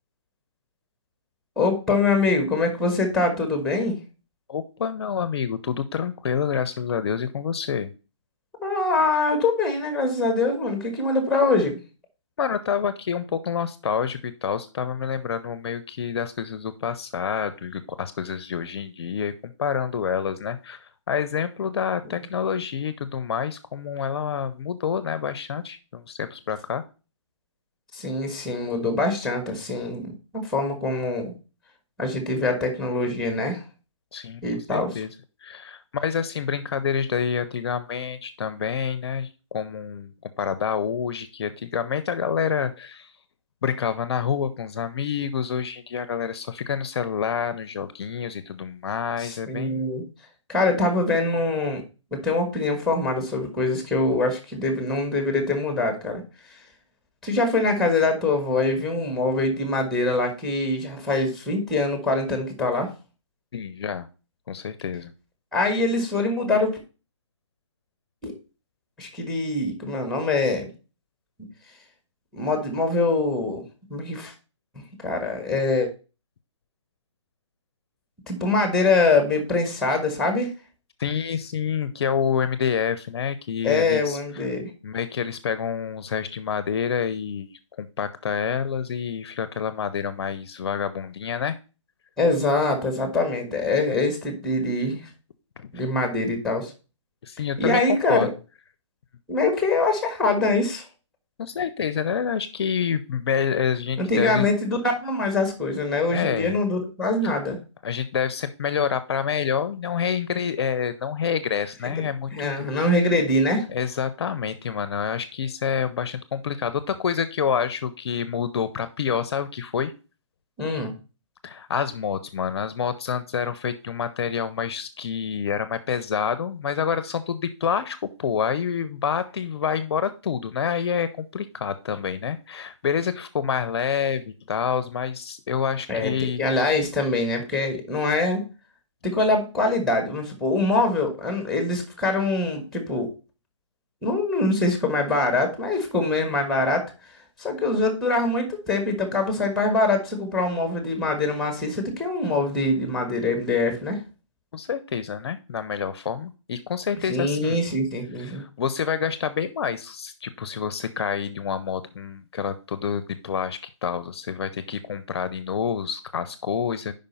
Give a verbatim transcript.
Opa, meu amigo, como é que você tá? Tudo bem? Opa, meu amigo, tudo tranquilo, graças a Deus e com você. Ah, eu tô bem, né? Graças a Deus, mano. O que que manda pra hoje? Mano, eu tava aqui um pouco nostálgico e tal, você tava me lembrando meio que das coisas do passado e co- as coisas de hoje em dia e comparando elas, né? A exemplo da tecnologia e tudo mais, como ela mudou, né, bastante de uns tempos pra cá. Sim, sim, mudou bastante, assim, a forma como a gente vê a tecnologia, né? Sim, com E tal. certeza. Mas assim, brincadeiras daí antigamente também, né? Como comparada a hoje, que antigamente a galera brincava na rua com os amigos, hoje em dia a galera só fica no celular, nos joguinhos e tudo mais. É bem. Sim. Cara, eu tava vendo. um- Eu tenho uma opinião formada sobre coisas que eu acho que deve... não deveria ter mudado, cara. Tu já foi na casa da tua avó e viu um móvel de madeira lá que já faz vinte anos, quarenta anos que tá lá? Sim, já, com certeza. Aí eles foram e mudaram. Acho que de. Como é o nome? É. Mod- Móvel. Como é que. f- Cara, é. Tipo madeira meio prensada, sabe? Sim, sim, que é o M D F, né? Que É o eles M D F. meio que eles pegam os restos de madeira e compacta elas e fica aquela madeira mais vagabundinha, né? Exato, exatamente. É, é esse tipo de, de, de madeira e tal. Sim, eu E também aí, concordo. cara, meio que eu acho errado, né, isso. Com certeza, né? Acho que é, a gente deve. Antigamente durava mais as coisas, né? Hoje em dia É, não dura quase nada. a gente deve sempre melhorar para melhor e não, reingre, é, não regresso, né? É muito. É, não regredir, né? Exatamente, mano. Eu acho que isso é bastante complicado. Outra coisa que eu acho que mudou para pior, sabe o que foi? Hum, As motos, mano. As motos antes eram feitas de um material mais que era mais pesado, mas agora são tudo de plástico, pô. Aí bate e vai embora tudo, né? Aí é complicado também, né? Beleza que ficou mais leve e tal, mas eu acho é, tem que que olhar isso também, né? Porque não é. Tem que olhar a qualidade. Vamos supor, o móvel, eles ficaram, tipo. Não, não sei se ficou mais barato, mas ficou mesmo mais barato. Só que os outros duravam muito tempo, então acaba saindo mais barato você comprar um móvel de madeira maciça do que um móvel de, de madeira M D F, né? com certeza, né? Da melhor forma. E com certeza, Sim, assim, sim, sim, sim, sim. você vai gastar bem mais. Tipo, se você cair de uma moto com aquela toda de plástico e tal, você vai ter que comprar de novo as coisas.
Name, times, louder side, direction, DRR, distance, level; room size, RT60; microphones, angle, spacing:
voice 1, 1.6-4.0 8.6-11.8 27.9-31.3 32.0-33.6 34.4-34.9 49.2-50.0 50.5-51.8 52.1-56.2 57.2-62.9 65.5-66.7 68.2-68.3 69.0-70.7 71.4-71.5 72.3-73.6 73.9-74.3 75.0-75.9 78.3-80.5 83.6-84.7 92.2-95.1 95.7-96.7 97.6-98.3 99.3-100.8 104.0-107.6 112.3-113.7 120.6-120.9 135.9-136.1 136.4-138.4 139.0-143.1 144.0-146.8 147.4-154.0 157.1-158.4, left 2 dB, ahead, 5 dB, 1.6 m, -24 dB
voice 2, 4.5-7.9 12.4-26.8 34.1-34.4 34.7-35.1 35.4-43.1 43.6-49.8 63.5-64.1 64.5-65.1 81.0-84.5 84.8-91.6 95.6-95.7 97.2-97.8 98.1-98.3 101.4-104.5 106.1-106.5 107.2-107.3 107.8-112.6 113.7-119.9 121.4-136.6 154.5-157.6 158.2-166.9, left 7 dB, 55° left, 13 dB, 0.6 m, -27 dB
5.3 x 5.1 x 5.6 m, 0.33 s
hypercardioid pair, 160°, 16 cm